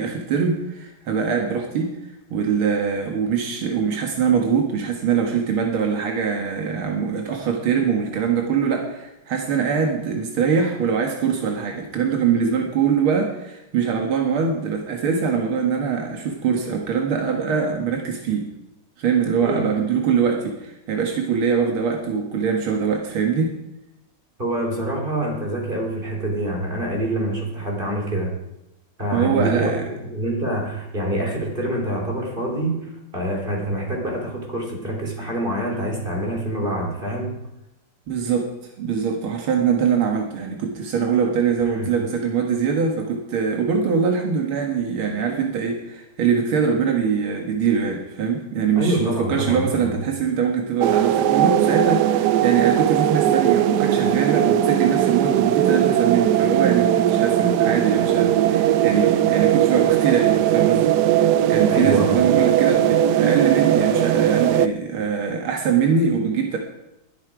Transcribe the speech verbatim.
اخر ترم ابقى قاعد براحتي ومش ومش حاسس ان انا مضغوط، مش حاسس ان انا لو شلت ماده ولا حاجه اتاخر ترم والكلام ده كله، لا حاسس ان انا قاعد مستريح ولو عايز كورس ولا حاجه. الكلام ده كان بالنسبه لي كله بقى مش على موضوع المواد بس اساسي على موضوع ان انا اشوف كورس او الكلام ده ابقى مركز فيه، فاهم؟ اللي هو ابقى مديله كل وقتي، ما يبقاش في كليه واخده وقت وكليه مش واخده وقت، فاهمني؟ هو بصراحة انت ذكي قوي في الحتة دي، يعني انا قليل لما شفت حد عامل كده. ما آه هو قليل قوي ان انت يعني اخر الترم انت يعتبر فاضي. آه فانت محتاج بقى تاخد كورس تركز في حاجة معينة انت عايز تعملها فيما بعد، فاهم؟ بالظبط بالظبط وحرفيا ده ده اللي انا عملته. يعني كنت في سنه اولى وثانيه زي ما قلت لك بذاكر مواد زياده، فكنت وبرضه والله الحمد لله يعني يعني عارف انت ايه اللي بيجتهد ربنا بي- بيديله، يعني فاهم؟ يعني ايوه مش ما طبعا تفكرش اللي هو طبعا. مثلا انت تحس ان انت ممكن تضغط على نفسك وبرضه ساعتها. يعني انا كنت بشوف ناس تانيه كانت شغاله وبتذاكر نفس المواد ودي ثلاثه اسهل مني، فاللي هو يعني ما كنتش حاسس ان عادي يا باشا. يعني يعني كنت ببقى بخترع، يعني فاهم قصدي؟ يعني في ناس زي ما ايوه بقول لك كده اقل مني، يعني مش اقل اقل إيه، آه، احسن مني وبتجيب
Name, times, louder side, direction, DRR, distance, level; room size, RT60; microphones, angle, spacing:
voice 1, 0.0-2.0 2.3-18.5 19.0-23.6 29.1-29.8 38.1-60.9 61.2-66.6, right 6 dB, 85° right, 2 dB, 2.4 m, -23 dB
voice 2, 24.4-28.3 29.0-32.8 33.1-37.4 41.6-41.9 48.8-50.0 61.7-62.3, right 1 dB, 25° right, 0 dB, 3.4 m, -26 dB
sound 1, 50.8-64.7, right 11 dB, 70° right, 1.0 m, -19 dB
21.0 x 8.7 x 5.0 m, 0.92 s
omnidirectional pair, 2.3 m